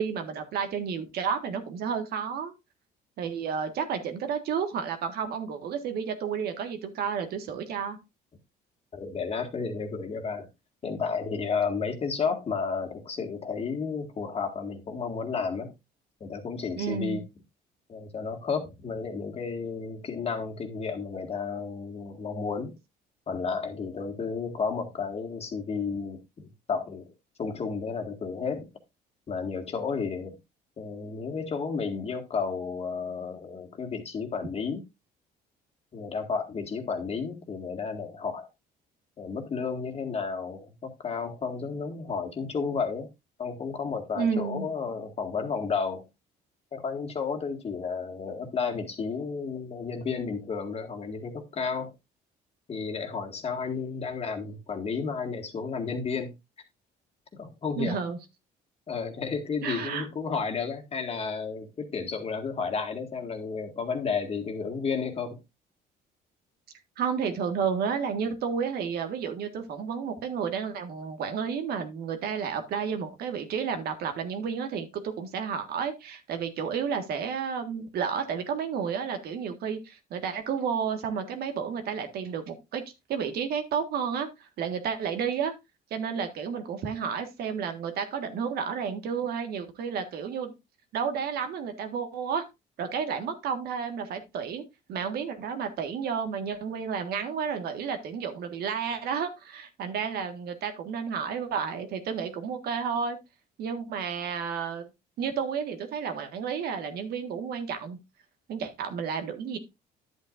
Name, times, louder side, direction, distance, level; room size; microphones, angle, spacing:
voice 1, 0.0-2.5 3.2-8.0 16.8-17.2 44.2-44.7 57.8-58.2 59.6-60.1 67.0-82.8 83.1-85.5 85.9-90.5 90.9-92.4 92.8-94.6 94.9-103.2 103.6-104.9 105.2-108.0 108.5-109.6, right 6 dB, 70° right, 1.6 m, -31 dB
voice 2, 8.9-10.5 10.8-15.7 16.2-17.2 17.9-22.7 23.3-27.1 27.4-28.7 29.3-30.4 30.8-34.8 35.9-38.5 39.2-43.1 43.4-46.1 46.7-51.9 52.7-56.3 57.4-58.0 58.9-65.4, left 5 dB, 35° left, 1.9 m, -32 dB
10.5 x 8.1 x 2.5 m
cardioid pair, 110°, 17 cm